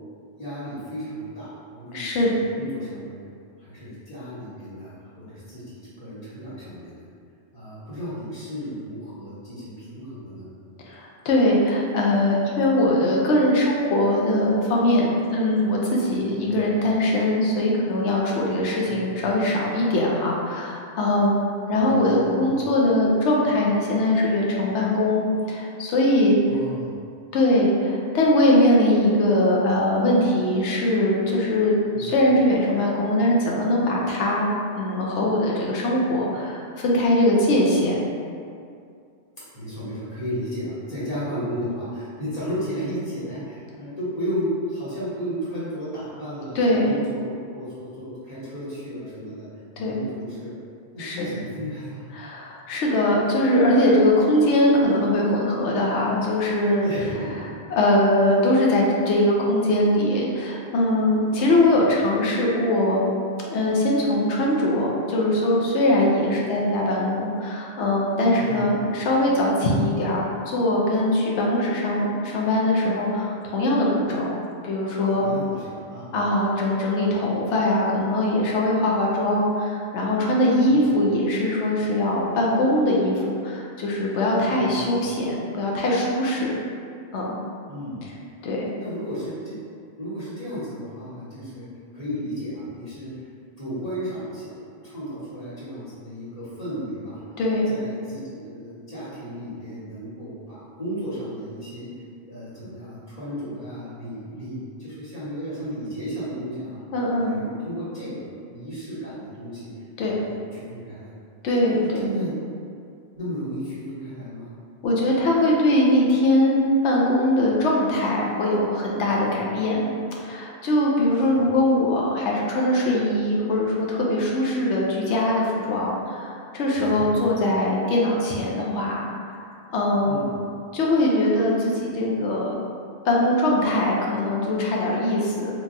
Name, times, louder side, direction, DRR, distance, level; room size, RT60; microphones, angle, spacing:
voice 1, 0.4-3.3 3.6-6.9 7.5-10.5 16.3-16.5 18.8-19.1 21.7-22.1 22.4-22.7 26.5-26.9 31.9-32.1 39.5-47.2 47.5-49.5 49.7-50.5 50.9-52.1 56.8-57.5 61.8-61.9 68.4-68.7 75.2-76.1 80.7-80.9 84.6-84.9 87.7-88.0 88.8-89.6 90.0-91.7 91.9-93.1 93.6-97.2 97.7-101.9 102.3-106.8 107.2-109.7 110.0-110.3 110.5-111.1 111.7-112.4 113.2-114.5 119.2-119.5 121.3-121.5 126.7-127.2 130.0-130.3, equal, 40° left, -11 dB, 0.9 m, -34 dB
voice 2, 1.9-2.3 10.9-21.4 21.7-26.4 27.3-34.5 34.8-38.0 46.5-46.9 49.8-49.9 51.0-51.3 52.1-56.8 57.7-63.1 63.5-74.3 74.6-75.3 76.1-86.5 87.1-87.4 88.4-88.7 97.4-97.7 106.9-107.4 110.0-110.2 111.4-112.1 114.8-119.9 120.2-129.1 129.4-130.2 130.7-132.5 133.0-135.6, left 1 dB, 85° left, -3 dB, 0.9 m, -21 dB
3.2 x 2.2 x 2.5 m, 2.3 s
omnidirectional pair, 1.1 m